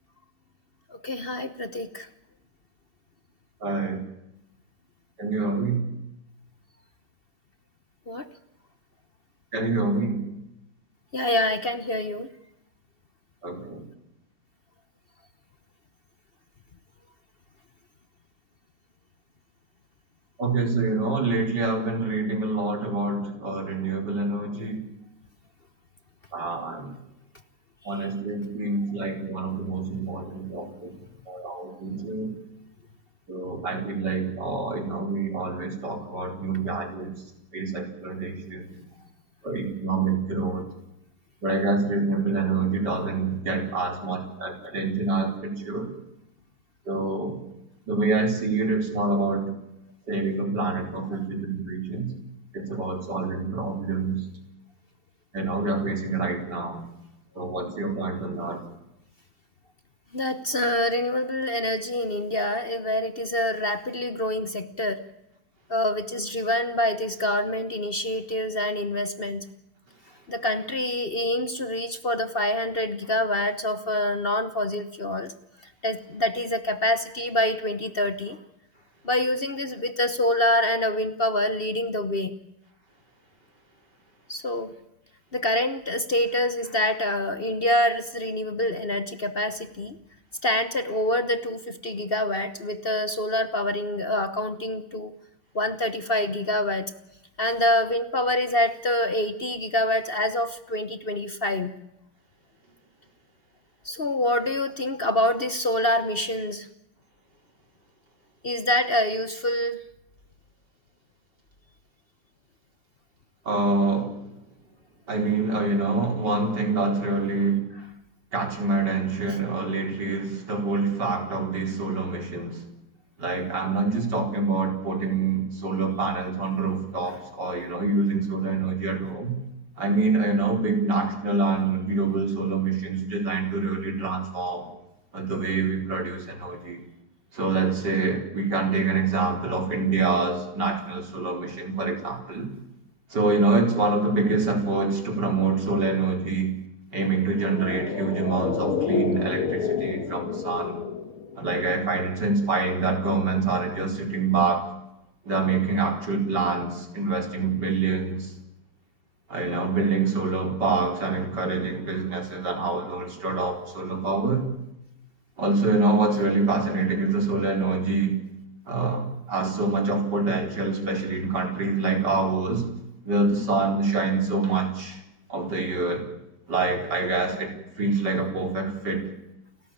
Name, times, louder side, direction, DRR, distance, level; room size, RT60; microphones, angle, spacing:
voice 1, 0.9-2.1 8.1-8.3 11.1-12.3 60.1-65.0 65.7-69.4 70.3-75.3 75.8-78.4 79.0-82.3 84.3-84.7 85.3-90.0 90.4-95.1 95.5-96.9 97.4-101.7 103.8-106.7 108.4-109.8, left 1 dB, 40° left, 10 dB, 0.9 m, -26 dB
voice 2, 3.6-4.0 5.2-5.9 9.5-10.3 13.4-13.8 20.4-24.8 26.3-26.9 27.8-30.9 31.3-32.3 33.3-37.1 37.5-38.8 39.4-40.7 41.4-45.9 46.9-47.4 47.9-49.6 50.1-52.1 52.5-54.3 55.3-56.8 57.4-58.6 113.4-114.2 115.1-117.7 118.3-122.6 123.2-129.3 129.8-134.7 135.1-136.8 137.3-142.5 143.1-146.5 146.9-150.8 151.4-154.7 155.3-158.3 159.3-164.5 165.4-168.2 168.7-172.6 173.0-175.0 175.3-176.0 176.5-179.1, right 3 dB, 50° right, 3 dB, 4.9 m, -26 dB
sound 1, 147.3-151.8 152.1-152.2, left 5 dB, 85° left, 2.5 m, -29 dB
30.0 x 14.0 x 8.9 m, 0.86 s
omnidirectional pair, 2.3 m